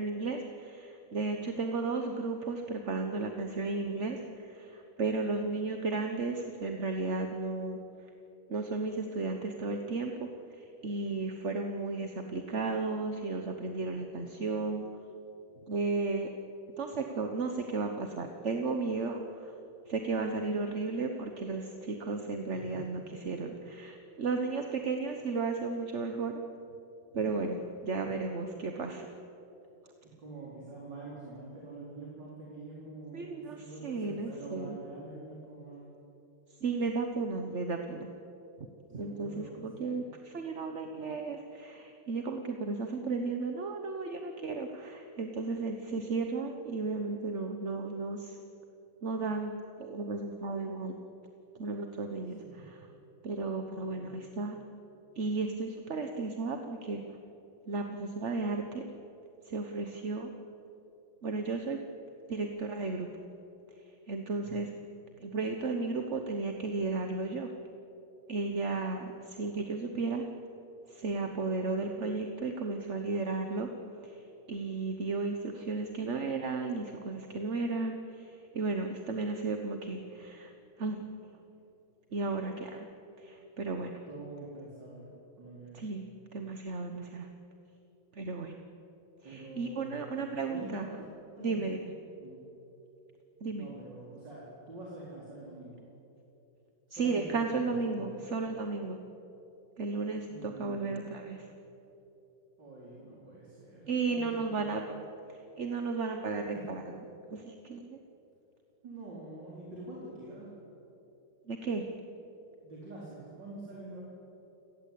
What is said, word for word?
inglés. De hecho, tengo dos grupos preparando la canción en inglés, pero los niños grandes en realidad no, no son mis estudiantes todo el tiempo y fueron muy desaplicados y no se aprendieron la canción. Eh, no sé, qué- no sé qué va a pasar. Tengo miedo, sé que va a salir horrible porque los chicos en realidad no quisieron. Los niños pequeños sí lo hacen mucho mejor, pero bueno, ya veremos qué pasa. Es como quizás más emocionante para los niños más pequeños como Sí, no hacerlo sé, no presente, los más sé. grandes igual como más... Sí, les da pena, les da pena. Entonces, Seguro, como que, sí. profe, yo no hablo inglés. Y yo como que, pero estás aprendiendo. No, no, yo no quiero. Entonces se, se cierran y obviamente no, no, nos, no dan el resultado igual que los otros niños. Sí. Pero, pero bueno, ahí está. Y estoy súper estresada porque la profesora de arte se ofreció, bueno, yo soy directora de grupo. ¿Ya? Entonces, el proyecto de mi grupo tenía que liderarlo yo. Ella, sin que yo supiera, se apoderó del proyecto y comenzó a liderarlo y dio instrucciones que no eran, hizo cosas que no eran. Y bueno, eso también ha sido como que, ay, ¿y ahora qué hago? Pero bueno, Todo pensarlo, por lo que veo. sí, demasiado, demasiado. Pero bueno. Y Pero, una, una oye, pregunta, ¿cuánto? Perdón. dime, dime, Mm, dime. No, pero, o sea, tú vas a descansar el domingo. Sí, Solamente el descanso el lunes domingo, vuelves. solo el domingo. El lunes toca volver Y otra vez. hoy no puede ser. Y no Aunque nos van a, igual, y no nos van a pagar recargo. Así que, no, ¿y pero cuánto queda ¿de qué? de clases? ¿Cuándo sale igual?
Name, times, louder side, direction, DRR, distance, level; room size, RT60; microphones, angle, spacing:
voice 1, 0.0-7.8 8.5-14.9 15.7-16.3 16.8-19.5 19.9-26.4 27.1-29.1 33.1-34.8 36.6-38.1 38.6-48.4 49.0-51.0 51.6-52.9 53.2-54.6 55.1-57.0 57.7-58.9 59.4-60.3 61.2-61.8 62.3-63.1 64.1-64.7 65.2-67.5 68.3-70.2 70.9-73.7 74.0-81.0 82.1-82.9 83.2-84.0 85.7-86.0 86.3-87.3 88.1-88.5 89.2-90.8 91.4-91.8 93.4-93.7 96.9-99.0 99.8-101.5 103.9-104.8 105.3-107.0 107.3-108.0 111.5-111.9, right 3 dB, 40° right, 5 dB, 1.4 m, -34 dB
voice 2, 22.5-23.0 30.2-35.9 39.0-40.1 52.4-52.7 54.0-54.1 64.4-64.6 84.1-85.1 85.4-85.9 89.2-91.1 91.4-91.6 92.2-92.4 93.5-95.9 96.9-98.2 100.2-101.1 102.6-104.8 106.5-106.7 108.8-110.5 112.6-114.0, right 2 dB, 60° right, -5 dB, 4.9 m, -46 dB
29.5 x 18.5 x 8.6 m, 3.0 s
omnidirectional pair, 2.2 m